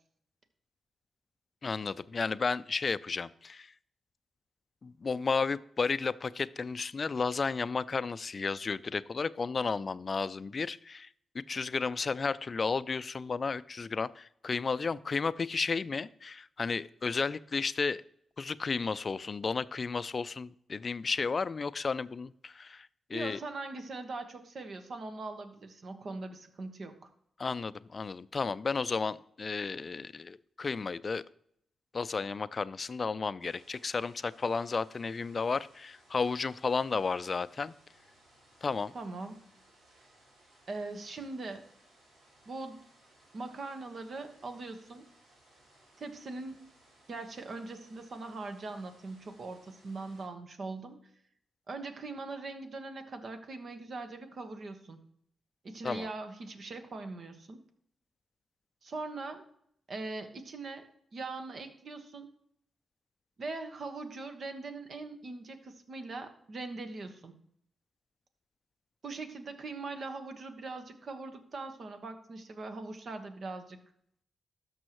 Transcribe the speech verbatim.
Anladım. Yani ben şey yapacağım. O mavi Barilla paketlerin üstünde lazanya makarnası yazıyor direkt olarak. Ondan almam lazım. Bir. üç yüz gramı sen her türlü al diyorsun bana. üç yüz gram kıyma alacağım. Kıyma peki şey mi? Hani özellikle işte kuzu kıyması olsun, dana kıyması olsun dediğim bir şey var mı? Yoksa hani bunun Yok, e, sen hangisini daha çok seviyorsan onu alabilirsin. O konuda bir sıkıntı yok. anladım anladım. Tamam ben o zaman e, kıymayı da lazanya makarnasını da almam gerekecek. Sarımsak falan zaten evimde var. Havucum falan da var zaten. Tamam. Tamam. Ee, şimdi bu makarnaları alıyorsun. Tepsinin gerçi öncesinde sana harcı anlatayım. Çok ortasından da almış oldum. Önce kıymanın rengi dönene kadar kıymayı güzelce bir kavuruyorsun. İçine Tamam. yağ hiçbir şey koymuyorsun. Sonra e, içine yağını ekliyorsun ve havucu rendenin en ince kısmıyla rendeliyorsun. Bu şekilde kıymayla havucu birazcık kavurduktan sonra baktın işte böyle havuçlar da birazcık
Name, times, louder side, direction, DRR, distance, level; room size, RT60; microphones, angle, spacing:
voice 1, 1.6-3.7 4.8-11.1 11.3-18.0 18.4-23.4 27.4-31.2 31.9-37.7 38.6-38.9 55.8-56.1, left 4 dB, 50° left, 17 dB, 0.4 m, -33 dB
voice 2, 23.1-27.1 38.9-39.4 40.0-40.1 40.7-41.6 42.5-42.9 43.3-45.1 46.0-46.7 47.1-51.0 51.7-55.0 55.6-57.6 58.8-59.4 59.9-60.8 61.1-62.3 63.4-67.3 69.0-73.8, right 3 dB, 60° right, 7 dB, 1.2 m, -41 dB
sound 1, 33.4-50.2, right 1 dB, 85° right, 2.5 m, -63 dB
13.0 x 5.5 x 3.0 m, 0.69 s
supercardioid pair, 40°, 0 cm